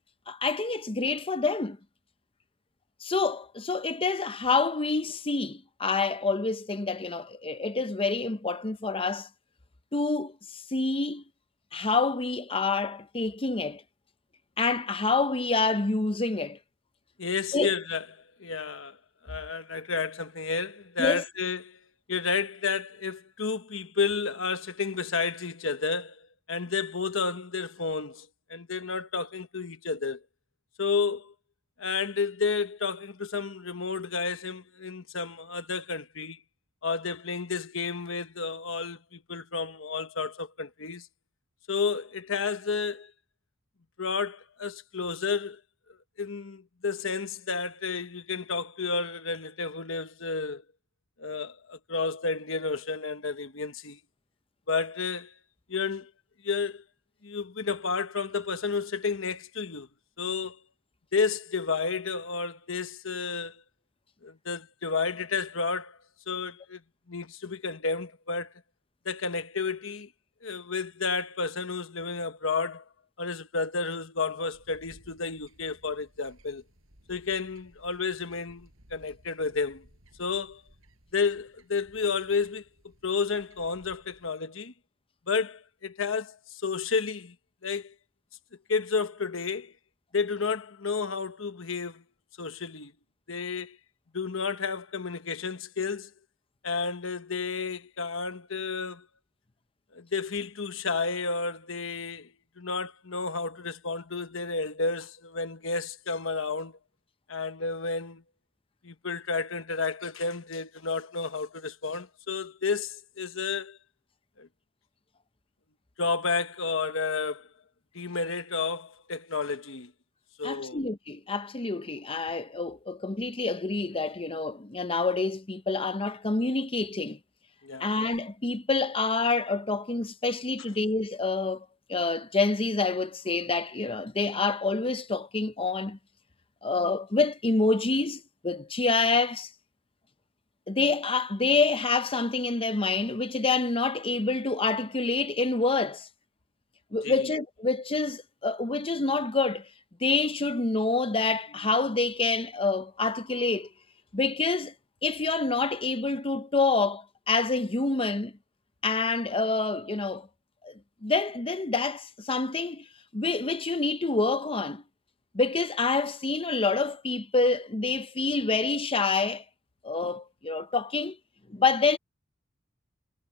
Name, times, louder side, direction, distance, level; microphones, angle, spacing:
voice 1, 0.3-1.8 3.0-9.3 9.9-11.2 11.7-13.8 14.6-16.6 17.5-17.7 21.0-21.2 120.4-127.2 127.8-136.0 136.6-139.5 140.7-146.1 146.9-149.7 150.0-153.7 154.1-154.7 155.0-158.3 158.8-160.3 160.6-162.9 163.1-164.8 165.3-169.4 169.8-171.2 171.5-172.0, left 3 dB, 25° left, 0.7 m, -27 dB
voice 2, 17.2-18.0 18.4-19.0 19.2-21.8 22.1-26.2 26.5-30.2 30.8-31.3 31.8-36.4 36.8-41.1 41.7-43.1 44.0-45.6 46.2-50.6 51.2-54.0 54.7-55.3 55.7-56.1 56.4-56.8 57.2-59.9 60.2-60.6 61.1-63.6 64.2-66.0 66.3-66.8 67.1-68.5 69.0-70.1 70.4-72.8 73.2-76.6 77.1-79.8 80.2-80.6 81.1-82.6 83.0-84.7 85.3-87.3 87.6-87.9 88.7-89.7 90.1-92.0 92.4-92.9 93.3-93.8 94.1-96.1 96.6-99.1 99.9-102.3 102.6-106.7 107.3-108.2 108.8-113.8 114.4-114.5 116.0-117.5 117.9-119.9 120.4-120.8 127.6-127.9 147.0-147.3, left 4 dB, 65° left, 1.2 m, -31 dB
sound 1, 74.5-84.3, right 1 dB, 85° right, 7.1 m, -59 dB
head